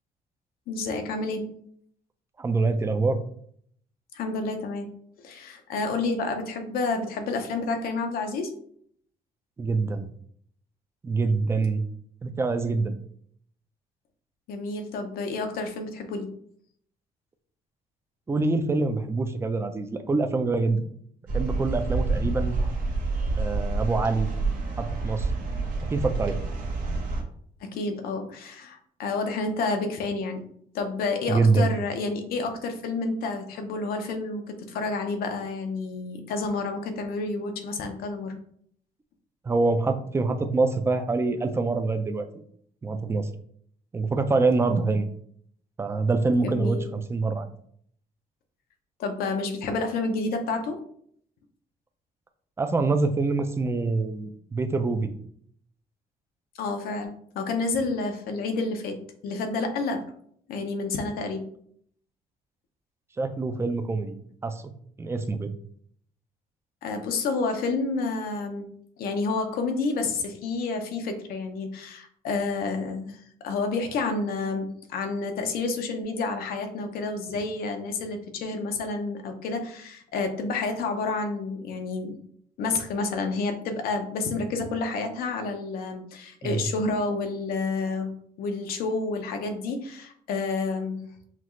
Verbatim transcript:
ازيك عامل ايه؟ الحمد لله، انت إيه الاخبار؟ الحمد لله تمام. آه قولي بقى بتحب بتحب الافلام بتاعت كريم عبد العزيز؟ جدا جدا. كده كده عايز جدا. جميل. طب ايه اكتر فيلم بتحبه ليه؟ تقولي ايه الفيلم اللي ما بحبوش لكريم عبد العزيز؟ لا، كل افلامه جميله جدا. بحب كل افلامه تقريبا. آه، ابو علي، حتى في مصر. اكيد اتفرجت عليه. اكيد اه. آه، واضح ان انت بيك فان يعني. طب ايه اكتر جدا. يعني ايه اكتر فيلم انت بتحبه، اللي هو الفيلم اللي ممكن تتفرج عليه بقى يعني كذا مرة، ممكن تعمله ري واتش مثلا كذا مرة؟ هو محط في محطه مصر فيها حوالي ألف مره لغايه دلوقتي. محطه مصر. وبفكر اتفرج عليه النهارده تاني. فده الفيلم ممكن جميل. اوتش خمسين مره عادي. طب آه، مش بتحب الافلام الجديدة بتاعته؟ اسمع إن نازل فيلم اسمه بيت الروبي. اه فعلا، هو كان نازل في العيد اللي فات اللي فات ده، لا اللي قبله، يعني من سنة تقريبا. شكله فيلم كوميدي، حاسه من اسمه كده. آه، بص هو فيلم آم، يعني هو كوميدي بس فيه فيه فكرة يعني. آه، هو بيحكي عن عن تأثير السوشيال ميديا على حياتنا وكده، وازاي الناس اللي بتتشهر مثلا او كده آه، بتبقى حياتها عبارة عن يعني مسخ مثلا. هي بتبقى بس مركزة كل حياتها على ال- امم. الشهرة وال والشو والحاجات دي.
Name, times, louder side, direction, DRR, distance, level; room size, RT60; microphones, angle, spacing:
voice 1, 0.7-1.5 4.1-4.9 5.2-8.5 14.5-16.3 27.6-30.4 30.7-38.4 46.4-46.8 49.0-50.8 56.5-59.0 59.2-60.0 60.5-61.4 66.8-68.7 69.0-82.1 82.6-88.1 88.4-91.0, left 3 dB, 85° left, 5 dB, 0.8 m, -29 dB
voice 2, 2.4-3.2 9.6-10.1 11.0-11.8 12.2-12.9 18.3-20.9 21.3-22.5 23.4-24.3 24.8-25.3 25.9-26.4 31.3-31.7 39.4-42.3 42.8-43.3 43.9-45.1 45.8-47.5 52.6-55.1 63.2-64.2 64.4-64.6 65.0-65.5 86.4-86.7, right 3 dB, 15° right, 7 dB, 0.4 m, -25 dB
sound 1, 21.3-27.2, right 3 dB, 70° right, 1.1 m, -28 dB
5.8 x 2.4 x 3.1 m, 0.63 s
cardioid pair, 140°, 15 cm